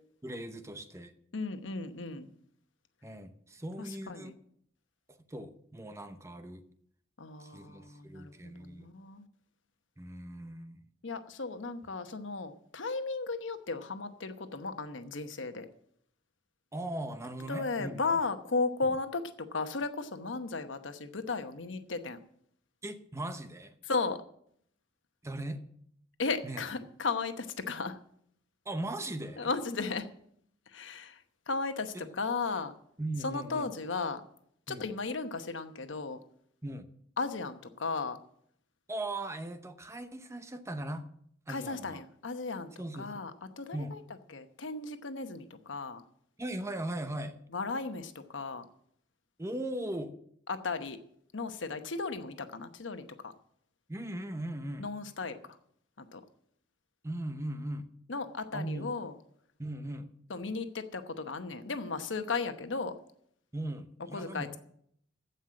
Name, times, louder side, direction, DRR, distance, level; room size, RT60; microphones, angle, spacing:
voice 1, 0.2-1.1 3.0-4.3 5.3-6.6 7.4-8.9 10.0-10.8 16.7-18.0 22.8-23.7 25.2-25.6 26.4-26.6 28.6-29.5 31.9-32.1 33.0-33.7 34.7-34.9 36.6-36.9 38.9-41.0 41.5-42.0 42.8-43.3 43.7-44.0 46.4-47.4 49.4-50.1 53.9-54.9 57.0-57.9 58.5-58.9 59.6-60.1 63.5-64.5, right 1 dB, 15° right, 9 dB, 0.8 m, -39 dB
voice 2, 1.3-2.3 3.8-4.3 7.2-9.3 11.0-15.7 17.5-22.2 23.9-24.2 26.2-28.0 29.4-30.1 30.7-32.7 33.2-34.2 34.7-36.2 37.2-38.2 41.5-42.7 43.0-43.3 43.6-44.0 44.3-46.0 47.5-48.7 50.5-51.0 51.3-53.3 54.8-55.4 56.0-56.2 58.1-59.1 60.3-62.9 64.1-64.6, left 4 dB, 90° left, 9 dB, 1.0 m, -35 dB
15.5 x 5.6 x 7.5 m, 0.68 s
head